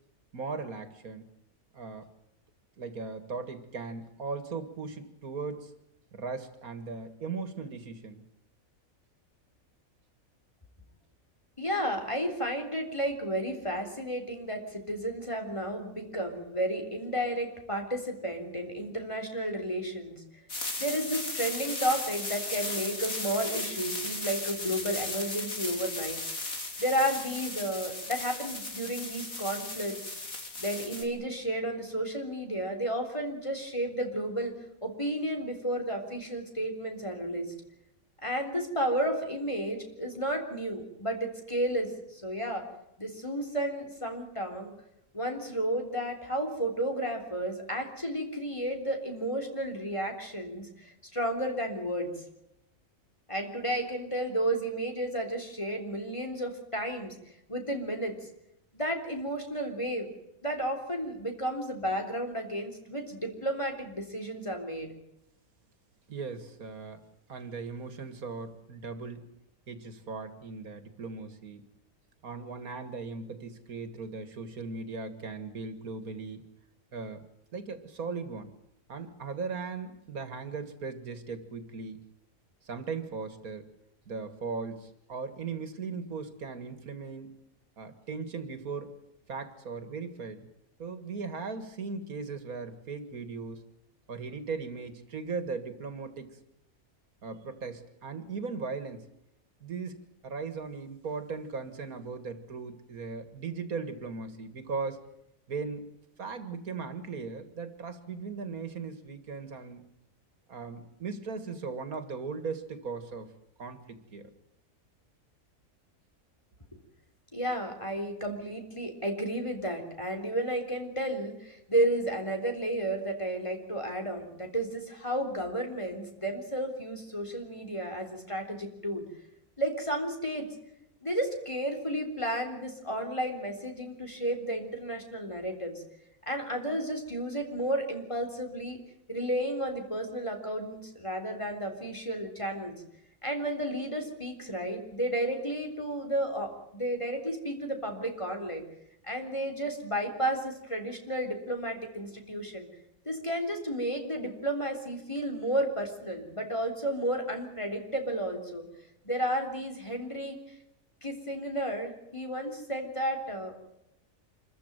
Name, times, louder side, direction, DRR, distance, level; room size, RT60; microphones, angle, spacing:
voice 1, 0.3-1.3 1.7-2.0 2.8-5.7 6.1-8.2 66.1-67.0 67.3-69.3 69.7-71.6 72.2-76.4 76.9-78.5 78.9-82.0 82.6-83.7 84.1-87.3 87.8-88.9 89.3-90.5 90.8-93.6 94.1-96.4 97.2-99.1 99.6-100.0 100.2-105.0 105.5-105.8 106.2-109.8 110.5-113.3 113.6-114.3, right 4 dB, 80° right, 11 dB, 2.4 m, -38 dB
voice 2, 11.6-20.2 20.8-26.2 26.8-30.1 30.6-34.5 34.8-37.5 38.2-42.6 43.0-44.7 45.1-52.1 53.3-57.1 57.5-58.1 58.7-60.1 60.4-64.9 117.3-129.0 129.6-130.5 131.0-135.8 136.3-138.8 139.1-142.7 143.2-148.6 149.0-152.7 153.1-158.7 159.0-160.4 161.0-163.5, right 1 dB, 20° left, 3 dB, 3.7 m, -32 dB
sound 1, 20.5-31.0, left 2 dB, 75° left, 4.0 m, -36 dB
26.5 x 15.0 x 9.1 m, 0.82 s
omnidirectional pair, 1.5 m